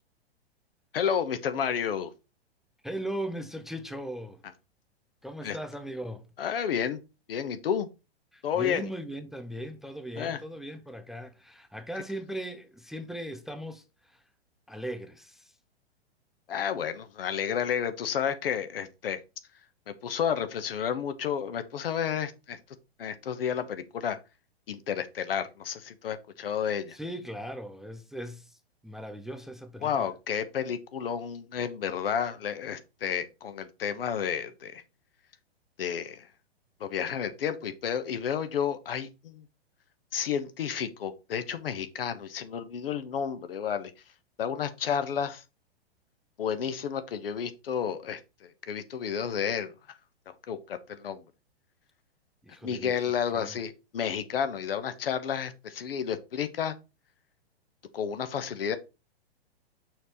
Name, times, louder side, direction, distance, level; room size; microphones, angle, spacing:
voice 1, 0.9-2.1 5.4-5.6 6.4-7.0 7.3-7.9 8.4-8.9 10.2-10.4 16.5-19.2 19.9-22.6 23.0-24.2 24.7-27.0 29.8-34.8 35.8-36.3 36.8-39.4 40.1-43.9 44.4-45.4 46.4-49.7 50.5-51.2 52.6-56.8 57.9-58.8, left 8 dB, 65° left, 1.3 m, -31 dB
voice 2, 2.8-4.4 5.2-6.3 8.3-14.2 14.7-15.5 26.9-28.6 28.8-30.1 52.4-53.1 53.3-53.6, right 1 dB, ahead, 0.3 m, -38 dB
6.4 x 5.0 x 4.2 m
figure-of-eight pair, 105°, 31 cm